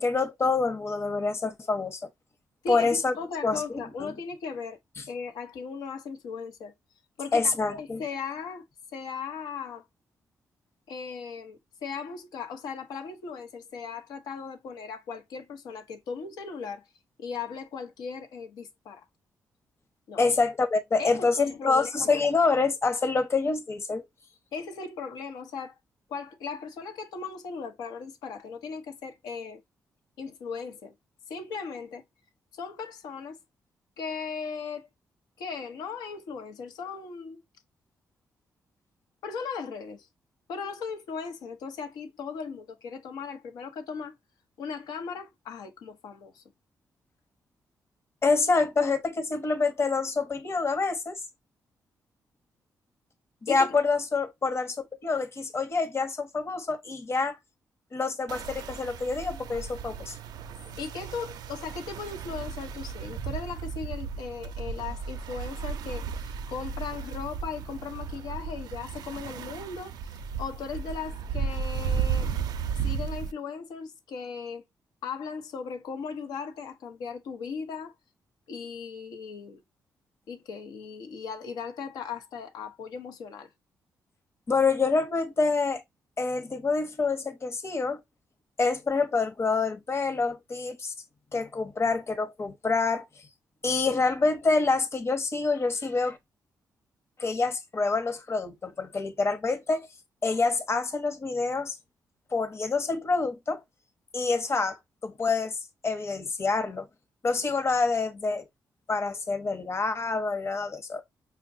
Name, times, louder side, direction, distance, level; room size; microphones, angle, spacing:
voice 1, 0.0-2.0 2.7-3.1 3.4-4.1 5.0-5.1 7.3-8.0 20.2-21.4 21.6-24.0 48.2-51.2 53.4-57.4 57.9-60.2 84.5-85.8 86.2-88.0 88.6-90.9 91.3-93.0 93.6-96.2 97.2-99.9 100.2-101.8 102.3-103.6 104.1-105.6 105.8-106.9 107.2-108.4 108.9-111.0, left 4 dB, 40° left, 0.9 m, -27 dB
voice 2, 2.6-4.8 5.1-6.7 7.2-8.7 8.9-9.8 10.9-16.8 17.2-19.0 20.1-20.2 21.0-22.2 24.5-25.7 26.1-29.6 30.2-30.9 31.3-32.0 32.5-33.4 34.0-34.9 35.4-37.4 39.2-40.1 40.5-44.2 44.6-46.4 53.5-53.7 60.8-72.3 72.8-74.6 75.0-77.9 78.5-79.6 80.3-83.5, left 5 dB, 90° left, 0.8 m, -37 dB
sound 1, 58.3-73.3, right 6 dB, 80° right, 0.4 m, -34 dB
5.3 x 2.2 x 2.6 m
cardioid pair, 65°, 7 cm